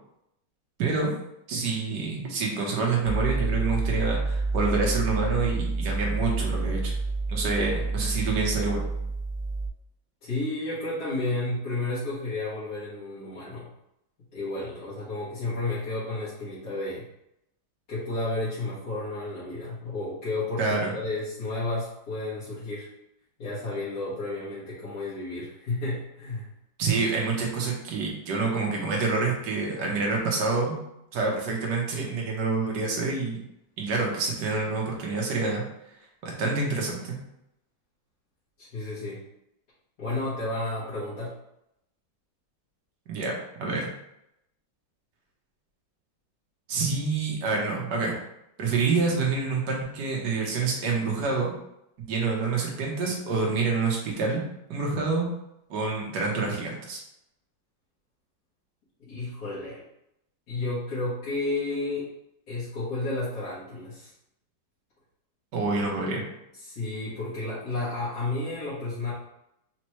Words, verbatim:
Pero si, si conservar las memorias, yo creo que me gustaría volver a ser un humano y, y cambiar mucho lo que he hecho. No sé, no sé si tú piensas igual. Sí, yo creo también, primero escogería volver en un humano. Igual, o sea, como que siempre me quedo con la espinita de qué pude haber hecho mejor, ¿no? En la vida, o qué Claro, oportunidades nuevas pueden surgir, ya sabiendo previamente cómo es vivir. sí, hay muchas cosas que, que uno como que comete errores que al mirar al pasado sabe perfectamente de que no lo volvería a hacer y, y claro, que si te dan una nueva oportunidad sería bastante interesante. Sí, sí, sí. Bueno, te van a preguntar. Ya, a ver. Sí, a ver, no, a ver. ¿Preferirías dormir en un parque de diversiones embrujado lleno de enormes serpientes o dormir en un hospital embrujado con tarántulas gigantes? Híjole. Yo creo que escojo el de las tarántulas. O yo no podría. Sí, porque la, la, a, a mí en lo personal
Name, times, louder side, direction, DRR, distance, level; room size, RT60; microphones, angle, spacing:
voice 1, 0.8-1.1 1.5-6.9 7.3-8.8 20.6-20.9 26.8-30.8 31.1-33.4 33.8-35.6 36.2-37.2 43.1-43.9 46.7-48.1 48.6-51.5 52.0-54.4 54.7-55.3 55.7-57.0 65.5-66.2, right 4 dB, 70° right, -1 dB, 1.5 m, -27 dB
sound 1, 3.0-9.7, right 3 dB, 85° left, 1.5 m, -28 dB
voice 2, 10.2-13.7 14.3-17.0 17.9-20.6 20.9-22.9 23.4-26.5 38.6-39.2 40.0-41.3 59.0-59.8 60.5-62.1 62.5-64.1 66.6-69.1, left 2 dB, 60° left, -10 dB, 1.6 m, -32 dB
4.3 x 2.9 x 3.0 m, 0.81 s
omnidirectional pair, 2.0 m